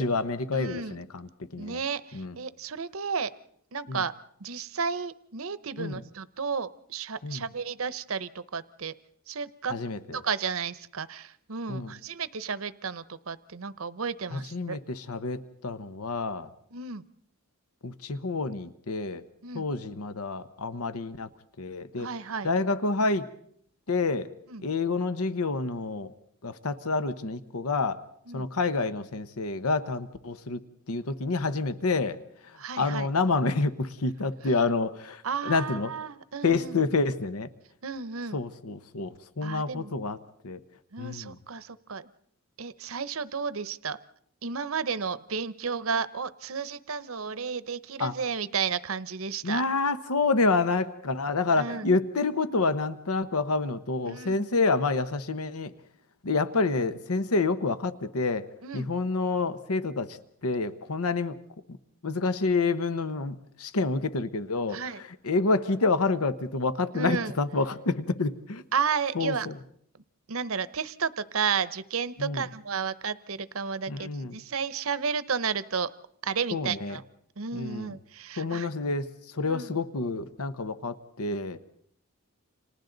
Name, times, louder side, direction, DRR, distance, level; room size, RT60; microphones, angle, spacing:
voice 1, 0.0-1.8 2.1-2.3 3.9-4.0 5.8-5.9 7.2-7.4 9.7-10.2 11.7-11.9 14.3-16.5 17.8-19.2 19.5-21.3 21.6-22.1 22.4-23.3 23.9-24.3 24.6-26.1 26.4-28.0 28.3-30.6 30.9-32.2 32.4-35.9 36.4-37.5 38.3-40.2 40.4-40.6 41.0-41.3 48.0-48.1 49.4-55.7 56.2-58.5 58.7-60.2 60.4-61.4 62.0-68.6 69.1-69.5 72.2-72.4 73.9-74.4 76.5-77.0 77.5-77.9 78.4-81.6, left 3 dB, 85° left, 12 dB, 1.0 m, -28 dB
voice 2, 0.5-1.0 1.6-3.3 3.7-4.1 4.4-8.9 9.3-9.7 10.1-14.8 16.7-17.0 19.4-19.7 22.0-22.5 24.5-24.6 28.3-28.5 32.6-33.1 35.2-36.8 37.8-38.4 39.4-39.9 40.9-42.1 42.6-44.0 44.4-49.6 51.6-51.9 54.1-54.5 58.6-58.9 64.7-65.0 66.9-67.4 68.7-69.5 70.3-75.9 76.2-77.0 77.4-78.7 79.5-79.8, right 6 dB, 70° right, 16 dB, 0.8 m, -32 dB
30.0 x 26.5 x 3.9 m, 0.67 s
head